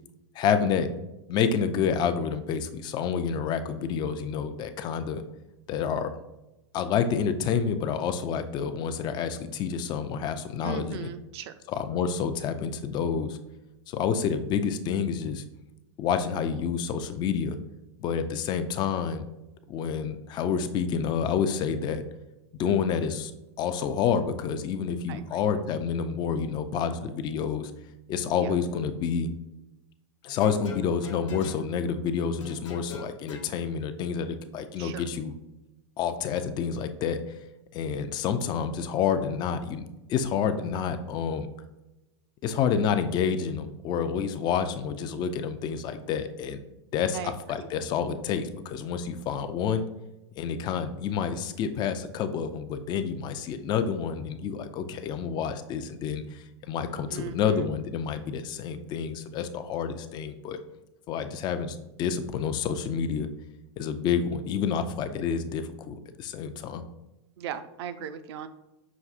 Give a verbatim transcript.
Having that making a good algorithm basically, so I only interact with videos, you know, that kinda that are I like the entertainment, but I also like the ones that are actually teaching something or have some knowledge in it. Mhm, sure. So I more so tap into those. So I would say the biggest thing is just watching how you use social media, but at the same time, when how we're speaking, uh, I would say that doing that is also hard because even if I you agree. are tapping into more, you know, positive videos, it's Yep. always gonna be it's always gonna be those, you know, more so negative videos or just more so like entertainment or things that it, like, you know, Sure. get you off task and things like that. And sometimes it's hard to not you it's hard to not um it's hard to not engage in them or at least watch them or just look at them, things like that. And that's I I feel like agree. that's all it takes because once you find one and it kind of you might skip past a couple of them, but then you might see another one and you like, okay, I'm gonna watch this, and then it might come to another Mhm. one, then it might be that same thing. So that's the hardest thing. But I feel like just having s- discipline on social media is a big one, even though I feel like it is difficult at the same time. Yeah, I agree with you on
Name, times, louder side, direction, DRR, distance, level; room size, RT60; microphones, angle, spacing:
voice 1, 0.4-0.9 1.3-5.2 5.7-6.1 6.7-11.1 11.7-13.4 13.9-15.4 16.0-17.6 18.0-19.3 19.7-22.0 22.6-23.3 23.6-27.7 28.1-29.3 30.2-35.3 36.0-37.2 37.7-41.5 42.4-46.6 46.9-49.8 50.4-60.6 61.1-63.3 63.8-66.8, left 7 dB, 30° left, 9 dB, 0.3 m, -28 dB
voice 2, 10.6-11.5 25.1-25.4 28.4-28.5 34.8-35.0 47.1-47.7 57.1-57.7 67.4-68.5, right 8 dB, 60° right, 10 dB, 0.4 m, -38 dB
sound 1, 30.3-31.6 32.4-33.5, left 1 dB, 90° left, 0.8 m, -42 dB
6.0 x 2.6 x 2.4 m, 0.98 s
hypercardioid pair, 125°, 15 cm